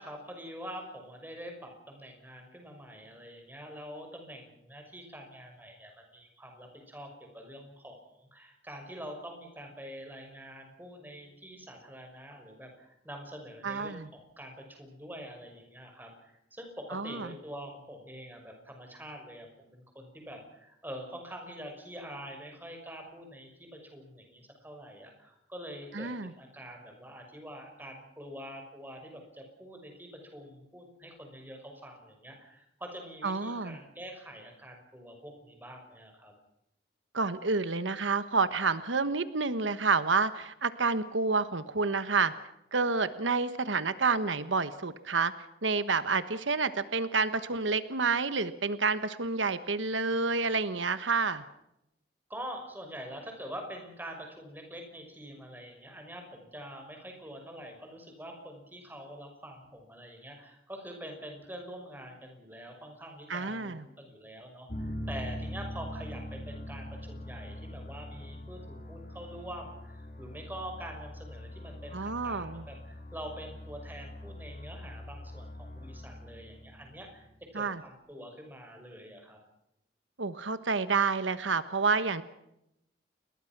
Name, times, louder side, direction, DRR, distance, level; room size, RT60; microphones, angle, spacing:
voice 1, 0.0-7.1 7.3-36.3 52.3-77.3 77.5-79.4, equal, 10° right, 3 dB, 5.9 m, -45 dB
voice 2, 13.6-14.1 16.9-17.3 25.9-26.3 33.2-33.8 37.1-42.3 42.7-45.3 45.6-51.4 63.3-63.8 71.9-72.7 77.5-77.8 80.2-82.2, right 4 dB, 85° right, 12 dB, 1.3 m, -29 dB
sound 1, 64.7-77.4, left 1 dB, 45° left, 4.1 m, -42 dB
29.5 x 21.5 x 6.1 m, 0.82 s
head